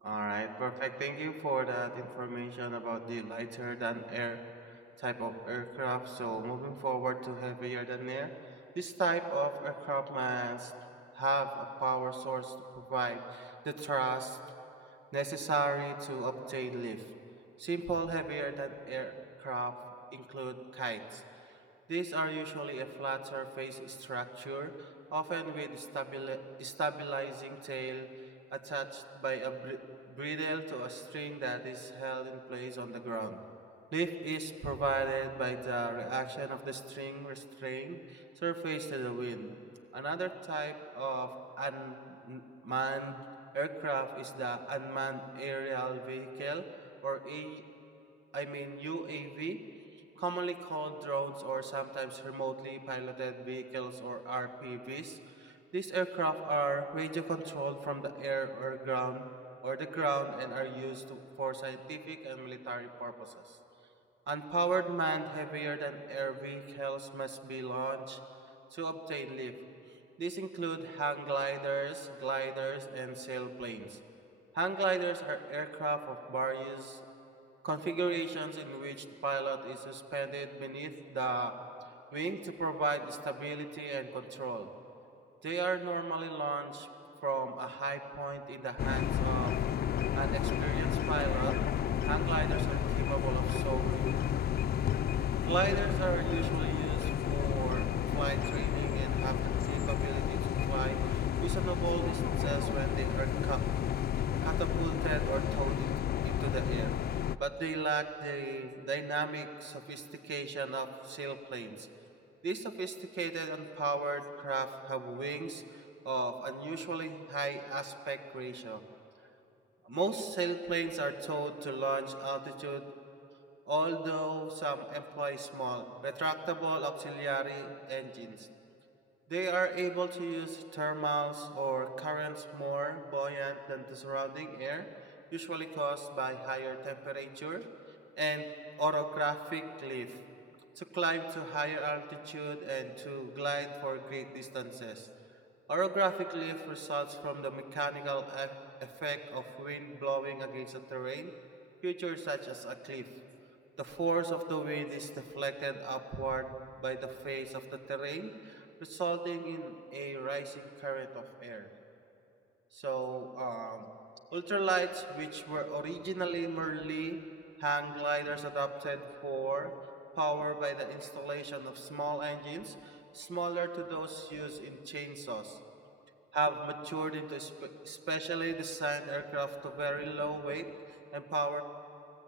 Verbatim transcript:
All right, perfect. Thank you for that information about the lighter than air type of aircraft. So, moving forward to heavier than air, this type of aircraft must have a power source to provide the thrust necessary to obtain lift. Simple heavier than aircraft include kites. These are usually a flat surface structure, often with stabili- stabilizing tail attached by a br- bridle to a string that is held in place on the ground. Lift is provided by the reaction of the string restrained surface to the wind. Another type of unmanned aircraft is the unmanned aerial vehicle or A I mean U A V, commonly called drones or sometimes remotely piloted vehicles or R P Vs. These aircraft are radio controlled from the air or ground or the ground and are used to, for scientific and military purposes. Unpowered manned heavier than air vehicles must be launched to obtain lift. These include hang gliders, gliders, and sailplanes. Hang gliders are aircraft of various configurations in which the pilot is suspended beneath the wing to provide stability and control. They are normally launched from a high point in the hands of an experienced pilot. Hang gliders are capable of soaring. Gliders are usually used for flight training and have the capability to fly reasonable distances when they are ca- catapulted or towed in- into the air. But they lack the dynamic sophistication of sailplanes. These sophisticated and powered craft have wings of unusually high aspect ratio. Most sailplanes are towed to launch altitude, although some employ small, retractable auxiliary engines. They are able to use thermals or currents more buoyant than the surrounding air, usually caused by higher temperature and orographic lift, to climb to higher altitude and to glide for great distances. Orographic lift results from the mechanical e- effect of wind blowing against a terrain, features such as a cliff. The force of the wind is deflected upward by the face of the terrain, resulting in a rising current of air. So, um, ultralights, which were originally merely hang gliders adapted for power by the installation of small engines, smaller to those used in chainsaws, have matured into spe- specially designed aircraft to very low weight and power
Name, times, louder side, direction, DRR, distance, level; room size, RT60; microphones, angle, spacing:
voice 1, 0.0-4.4 5.0-8.3 8.8-10.7 11.1-12.5 12.9-14.4 15.1-17.1 17.6-19.1 19.4-19.7 20.1-21.2 21.9-28.1 28.5-29.8 30.1-33.4 33.9-39.5 39.9-41.3 41.6-43.2 43.5-46.6 47.0-47.6 48.3-49.6 50.2-59.3 59.6-63.6 64.3-68.2 68.7-69.5 70.2-74.0 74.5-77.0 77.6-81.5 82.1-84.7 85.4-86.9 87.2-89.5 90.2-91.5 92.1-94.2 95.2-100.4 100.7-103.6 104.2-105.9 106.2-111.9 112.4-118.8 119.8-122.9 123.7-128.5 129.3-134.9 135.3-137.7 138.2-138.5 138.8-140.2 140.8-145.1 145.7-148.5 148.8-151.3 151.8-153.1 153.8-161.7 162.7-163.9 164.3-167.2 167.6-169.7 170.2-175.6 176.3-180.6 181.1-181.6, right 3 dB, 75° right, 7 dB, 1.8 m, -35 dB
sound 1, 88.8-107.4, left 10 dB, 60° left, 0.5 m, -31 dB
30.0 x 18.0 x 8.9 m, 2.9 s
cardioid pair, 95°, 18 cm